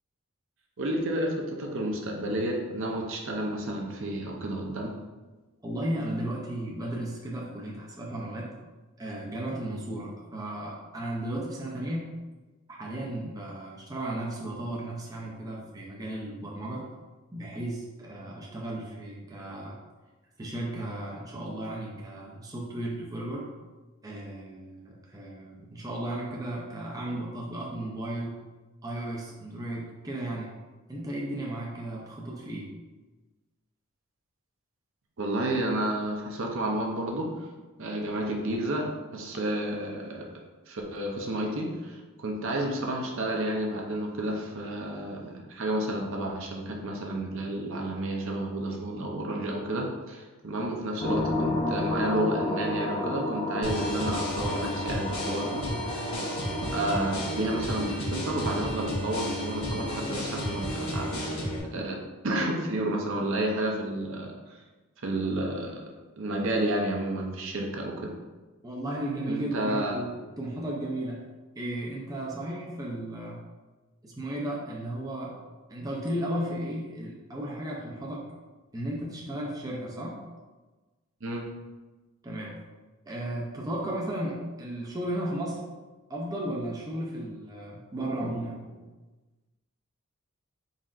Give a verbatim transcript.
قول لي كده ايه خطتك المستقبلية؟ ناوي تشتغل مثلا في ايه او كده قدام؟ والله أنا دلوقتي بدرس كده في كلية حاسبات معلومات، آه، جامعة المنصورة. فأنا دلوقتي في سنة تانية. حاليا بشتغل على نفسي، بطور نفسي يعني وكده في مجال البرمجة، بحيث آه، أشتغل في ك في شركة إن شاء الله، يعني كسوفت وير ديفلوبر. إن شاء الله يعني كده كأعمل تطبيقات موبايل، اي او اس، اندرويد كده يعني. انت ايه الدنيا معاك كده، بتخطط في ايه؟ والله انا في حسابات معلومات برضو، آه، جامعة الجيزة، بس آه، في قسم اي تي. كنت عايز بصراحة اشتغل يعني بعدين وكده في آه، حاجة مثلا تبع الشبكات، مثلا اللي هي العالمية شبه فودافون او اورنج او كده. تمام. وفي نفس الوقت كنت معايا لغة ألماني يعني وكده، وكنت عايز إن أنا أطور نفسي يعني في اللغة دي. آه، ليها مثلا خطة، وبعدين أفضل أتطور أتطور أتطور لحد مثلا ما أبقى آه، سينيور مثلا، ولا أي حاجة في ال في ال- المجال يعني عموما في الشركة أو كده. والله جميل أنت جدا يعني، وطموحاتك جميلة. إيه انت صحيح في ال- اسمه ايه ده اللي هو، انت قلت لي الاول في ايه، اول حاجة طموحاتك ان انت تشتغل في شركة، صح؟ مم. تمام. أه تتوقع مثلا الشغل هنا في مصر افضل ولا الشغل في ال- بره عموما؟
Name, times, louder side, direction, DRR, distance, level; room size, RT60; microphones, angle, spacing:
voice 1, 0.8-4.9 35.2-37.3 37.8-40.3 40.7-55.6 56.6-61.4 61.7-62.0 62.2-64.6 65.0-65.8 66.2-68.1 69.3-69.9 81.2-81.5, right 1 dB, 60° right, 1 dB, 0.6 m, -31 dB
voice 2, 5.6-8.5 9.0-12.1 12.7-16.9 17.3-19.8 20.4-23.5 24.0-28.4 28.8-30.6 30.9-32.7 68.6-71.3 71.6-73.4 74.0-75.4 75.7-78.3 78.7-80.2 82.2-82.6 83.1-85.7 86.1-88.8, right 1 dB, 15° right, -3 dB, 0.5 m, -35 dB
sound 1, 51.0-57.6, left 2 dB, 30° left, 0.5 m, -32 dB
sound 2, 53.6-61.6, equal, 75° left, 1.3 m, -32 dB
4.1 x 4.0 x 2.5 m, 1.2 s
head